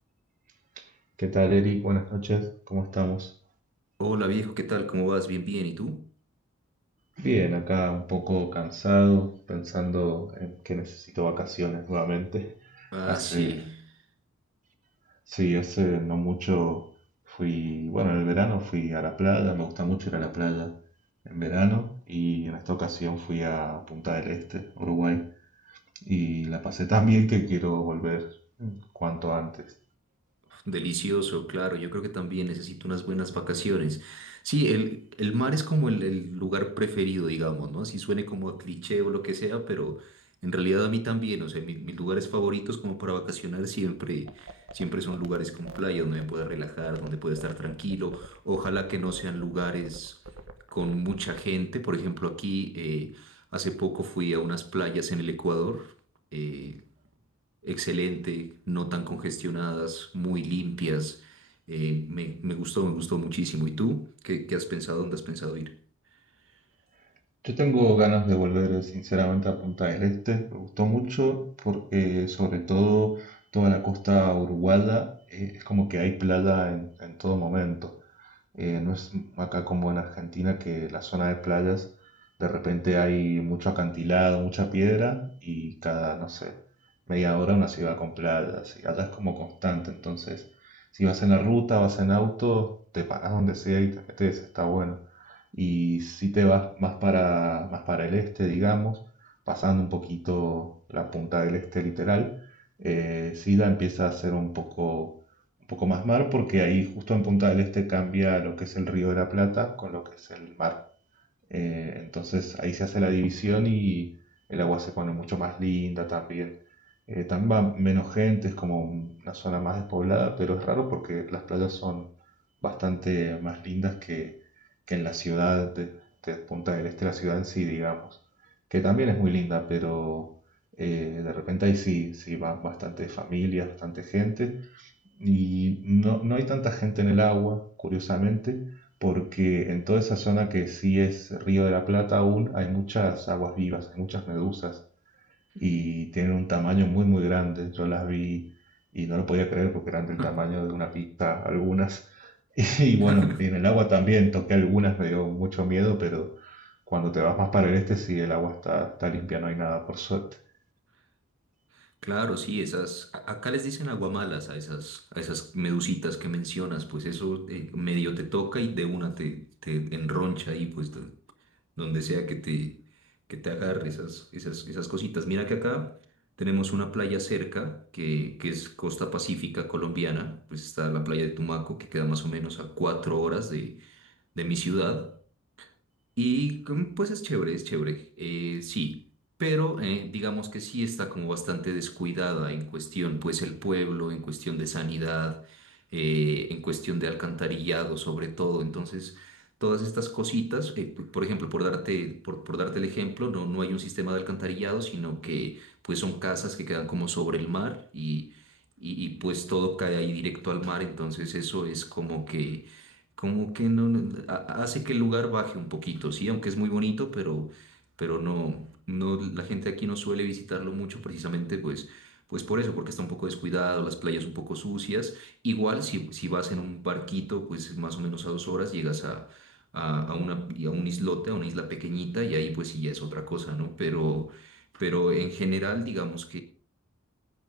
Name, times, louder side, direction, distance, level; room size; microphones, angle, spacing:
voice 1, 1.2-3.3 7.2-12.5 12.7-13.5 15.3-16.8 17.3-20.7 21.2-25.3 26.0-28.3 28.6-29.5 67.4-77.9 78.2-81.9 82.4-86.6 87.1-99.0 99.5-102.4 102.8-105.1 105.7-110.8 111.5-114.1 114.5-116.5 117.1-122.1 122.6-124.3 124.9-125.9 126.2-128.1 128.7-130.3 130.8-134.9 135.2-138.7 139.0-144.8 145.6-148.4 148.9-160.2, right 2 dB, 40° right, 1.2 m, -26 dB
voice 2, 4.0-6.1 12.9-13.8 30.5-50.1 50.7-55.9 56.3-56.8 57.6-65.7 150.2-150.3 153.1-153.4 162.0-171.1 171.8-172.8 173.3-176.0 176.4-184.1 184.4-185.2 185.6-185.7 186.2-189.0 189.4-208.4 208.8-236.4, right 2 dB, 70° right, 1.3 m, -30 dB
sound 1, 44.3-51.6, right 3 dB, 90° right, 1.5 m, -43 dB
18.0 x 9.5 x 3.7 m
head